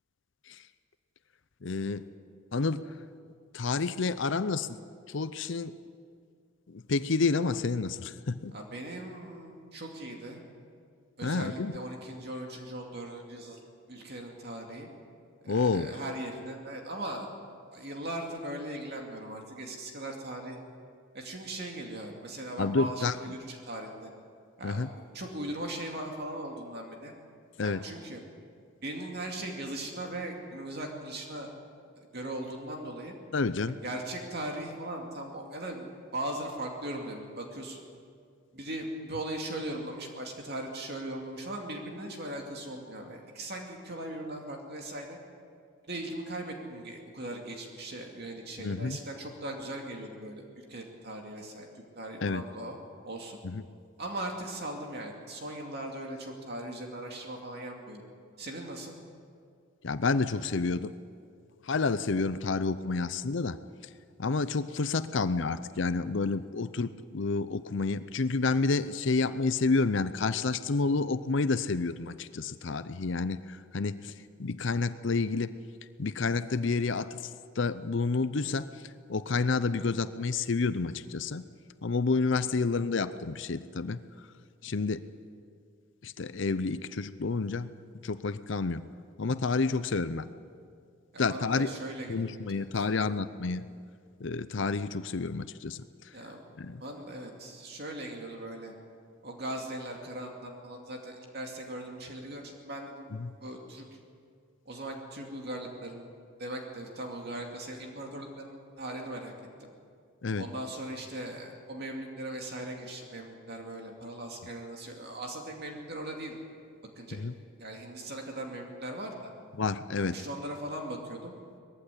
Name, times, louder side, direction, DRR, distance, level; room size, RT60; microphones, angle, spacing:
voice 1, 1.6-2.0 2.5-2.9 3.5-4.8 5.1-5.7 6.7-8.6 11.2-11.7 15.5-15.9 22.6-23.2 24.6-24.9 27.6-27.8 33.3-33.8 48.6-49.0 52.2-52.4 53.4-53.6 59.8-60.9 61.6-63.6 64.2-74.1 74.4-75.5 76.0-77.3 77.6-78.8 79.1-81.4 81.8-84.0 84.6-85.0 86.0-87.7 88.0-88.8 89.2-90.3 91.2-91.7 92.1-93.6 94.2-95.8 96.6-96.8 103.1-103.3 110.2-110.5 117.1-117.3 119.6-120.2, left 4 dB, 60° left, 13 dB, 0.6 m, -29 dB
voice 2, 8.5-10.4 11.2-13.6 13.9-14.9 15.4-17.3 17.7-20.6 21.1-24.1 24.6-27.1 27.6-28.2 28.8-31.5 32.0-33.1 33.8-35.9 36.1-37.8 38.5-45.2 45.9-51.7 52.0-52.8 53.0-53.4 54.0-58.0 58.4-58.9 91.1-92.9 96.1-96.4 96.8-98.7 99.2-103.1 103.4-103.8 104.7-106.1 106.4-109.3 109.6-109.7 110.4-116.3 117.0-117.2 117.6-119.3 119.9-121.3, right 1 dB, 50° right, 1 dB, 2.5 m, -39 dB
21.0 x 15.5 x 9.8 m, 2.2 s
head